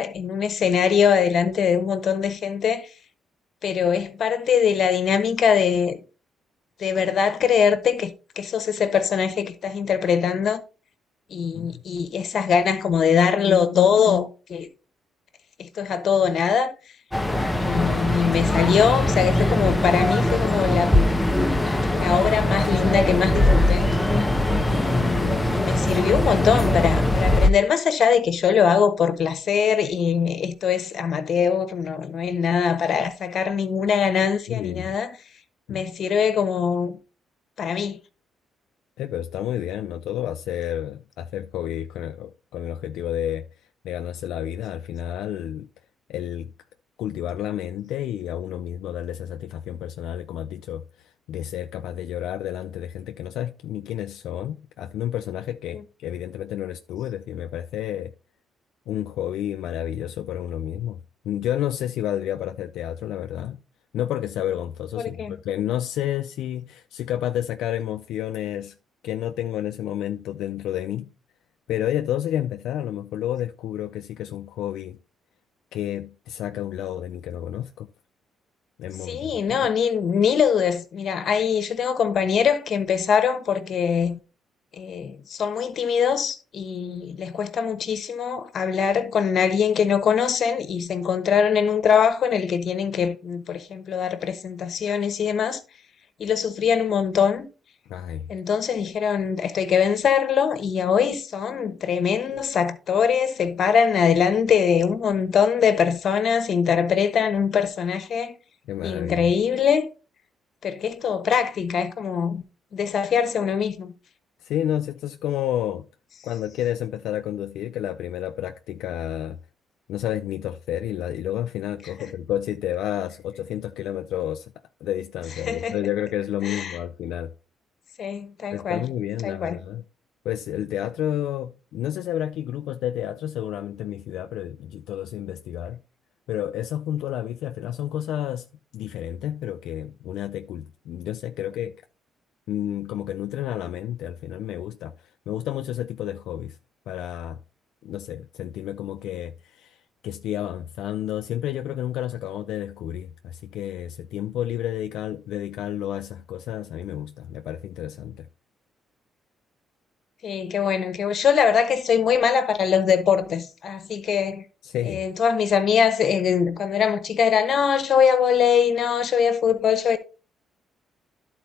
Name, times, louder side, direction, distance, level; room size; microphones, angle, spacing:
voice 1, 0.0-2.9 3.6-6.0 6.8-10.6 11.3-14.7 15.6-16.7 17.6-20.9 21.9-23.9 24.6-35.1 35.7-37.0 37.6-38.0 55.7-55.8 65.0-65.3 79.1-84.2 84.8-95.6 96.2-97.5 98.3-108.4 108.8-109.9 110.6-112.4 112.7-113.9 122.0-122.1 125.4-125.7 126.4-126.8 128.0-128.8 129.2-129.6 160.2-164.4 164.8-170.0, left 7 dB, 60° left, 1.1 m, -22 dB
sound 1, 17.1-27.5, left 1 dB, 10° left, 0.9 m, -21 dB
voice 2, 25.2-25.6 34.5-34.9 35.7-35.8 39.0-43.4 43.8-45.7 46.1-46.5 47.0-58.1 58.9-61.0 61.2-63.6 63.9-68.7 69.0-71.1 71.7-75.0 75.7-77.9 78.8-79.6 97.9-98.3 108.7-109.3 114.4-115.9 116.2-119.4 119.9-124.5 124.8-127.3 128.5-129.8 130.2-135.8 136.3-138.5 138.7-141.7 142.5-144.9 145.3-146.6 146.9-147.4 147.8-158.3 164.6-165.0, left 11 dB, 85° left, 0.4 m, -30 dB
11.0 x 4.3 x 4.2 m
cardioid pair, 90°, 0 cm